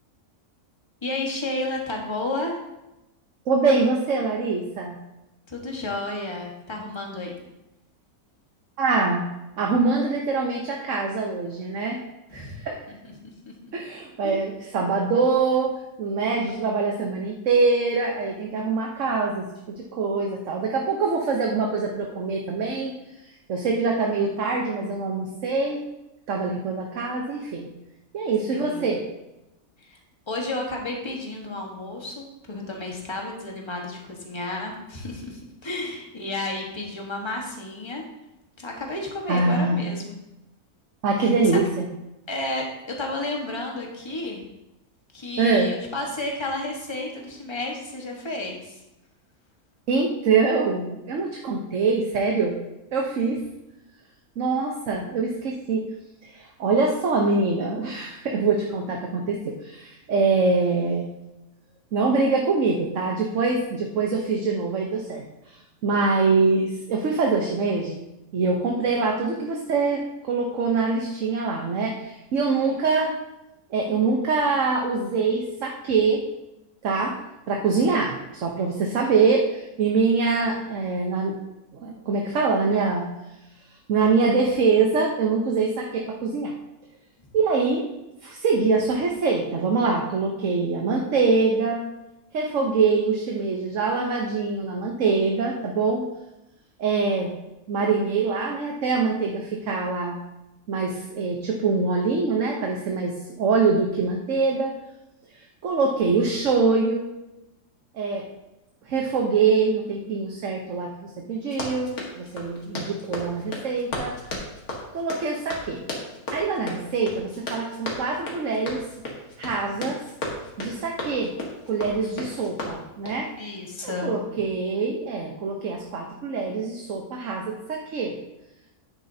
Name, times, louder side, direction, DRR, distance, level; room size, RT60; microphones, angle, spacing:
voice 1, 1.0-2.6 5.5-7.3 12.3-12.6 13.0-13.2 13.4-13.5 14.2-14.4 28.5-28.9 29.8-30.0 30.3-38.0 38.6-40.2 41.2-41.6 42.3-44.4 45.1-48.8 122.0-122.5 123.4-124.1, left 2 dB, 20° left, 0 dB, 1.4 m, -32 dB
voice 2, 3.5-5.0 8.8-9.3 9.6-12.0 12.3-12.8 13.7-23.0 23.5-25.9 26.3-27.7 28.1-29.0 39.3-39.8 41.0-41.9 45.4-45.7 49.9-52.6 52.9-53.4 54.4-55.8 56.2-61.1 61.9-65.6 65.8-68.0 68.3-73.1 73.7-76.2 76.8-77.2 77.5-81.3 81.7-83.1 83.9-86.5 87.3-87.9 88.2-91.9 92.3-96.0 96.8-97.3 97.7-100.2 100.7-104.8 105.6-107.1 107.9-108.3 108.9-114.2 114.9-115.8 116.3-118.9 119.4-120.0 120.6-121.3 121.7-123.3 123.8-128.1, right 4 dB, 60° right, 0 dB, 1.2 m, -24 dB
Run, 111.4-123.3, left 1 dB, 80° left, 2.2 m, -35 dB
9.8 x 8.8 x 2.8 m, 0.93 s
omnidirectional pair, 1.5 m